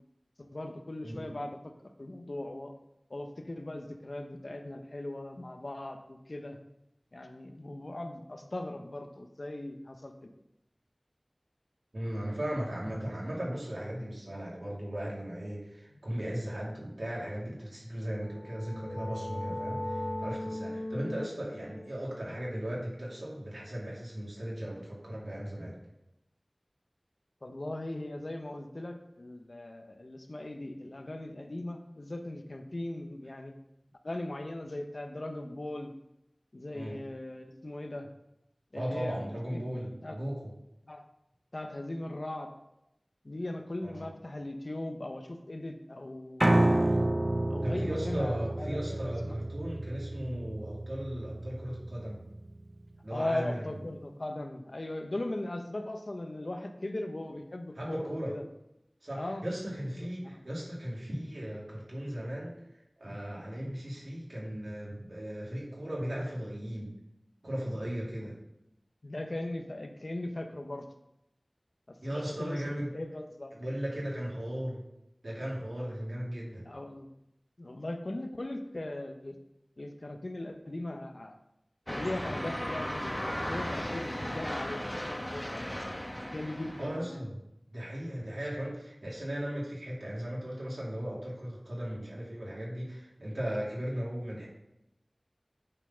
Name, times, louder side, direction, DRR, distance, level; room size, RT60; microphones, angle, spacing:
voice 1, 0.4-1.7 2.0-2.7 3.1-6.6 7.1-10.1 15.9-16.0 27.4-33.5 34.0-35.9 36.5-38.1 38.7-39.6 40.0-40.2 40.9-41.0 41.5-42.5 43.2-47.0 47.5-49.3 53.1-58.4 59.1-59.4 60.0-60.4 69.0-70.8 72.0-72.1 72.4-73.5 76.7-77.1 77.6-79.4 79.8-81.4 81.9-85.7 86.2-87.2, left 1 dB, 70° left, 5 dB, 0.9 m, -39 dB
voice 2, 11.9-25.8 36.7-36.9 38.7-40.5 43.8-44.1 47.6-52.2 53.0-53.7 57.8-58.3 59.0-66.9 67.4-68.4 72.0-72.9 73.5-74.8 75.2-76.6 86.8-87.4 87.7-94.5, equal, 85° right, -5 dB, 2.8 m, -37 dB
sound 1, 18.2-23.8, left 1 dB, 45° left, 0.5 m, -39 dB
Piano, 46.4-52.6, right 1 dB, 40° right, 0.4 m, -30 dB
sound 2, 81.9-87.0, equal, 20° left, 1.1 m, -36 dB
8.8 x 4.4 x 5.6 m, 0.84 s
wide cardioid pair, 40°, 0 cm